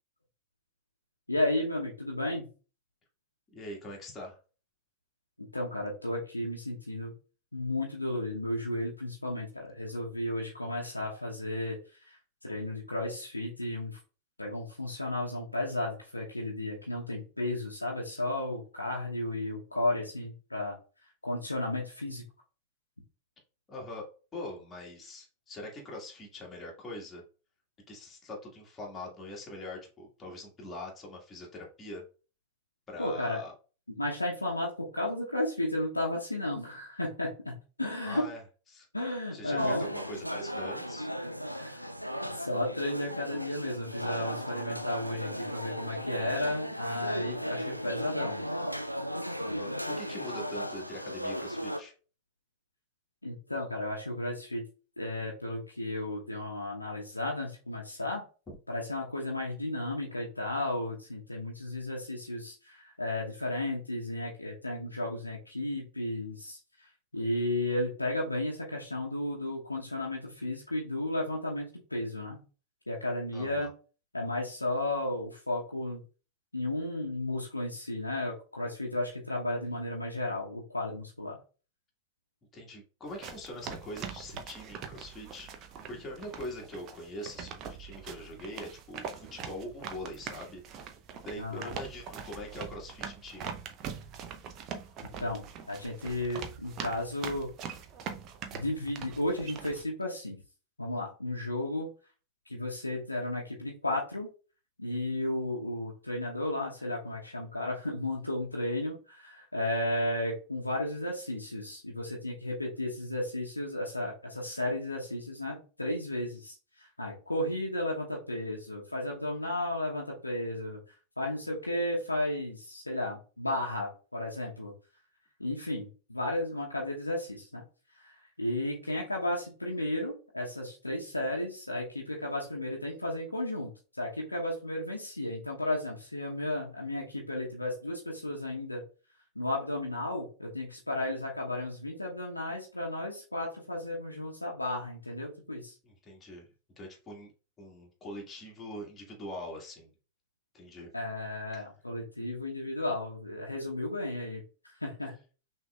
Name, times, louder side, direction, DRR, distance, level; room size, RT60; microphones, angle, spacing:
voice 1, 1.3-2.5 5.4-7.1 7.5-11.8 12.0-14.0 14.4-20.7 21.2-22.2 33.0-33.4 34.0-38.3 38.9-39.9 41.5-41.9 42.3-48.4 53.2-54.6 55.0-58.2 58.7-72.4 72.9-73.7 74.1-76.0 76.5-81.4 91.4-91.7 95.2-97.5 98.5-100.4 100.8-101.9 102.5-104.3 104.8-120.8 121.2-124.7 125.4-127.6 128.0-138.8 139.3-145.7 150.9-154.4 154.8-155.2, left 1 dB, 85° left, -2 dB, 0.9 m, -33 dB
voice 2, 3.5-4.4 23.7-24.1 24.3-27.2 27.9-32.0 32.9-33.5 38.0-38.4 38.7-38.9 39.3-41.1 49.4-51.9 73.3-73.7 82.5-90.9 91.2-93.5 145.8-146.5 146.8-147.3 147.6-149.9 150.5-150.9 151.5-151.6, left 1 dB, 20° left, -2 dB, 1.7 m, -43 dB
sound 1, 39.6-51.8, equal, 90° right, 0.4 m, -36 dB
sound 2, 83.1-99.8, right 7 dB, 35° right, 0.6 m, -43 dB
5.9 x 3.3 x 2.3 m, 0.35 s
figure-of-eight pair, 90°, 0 cm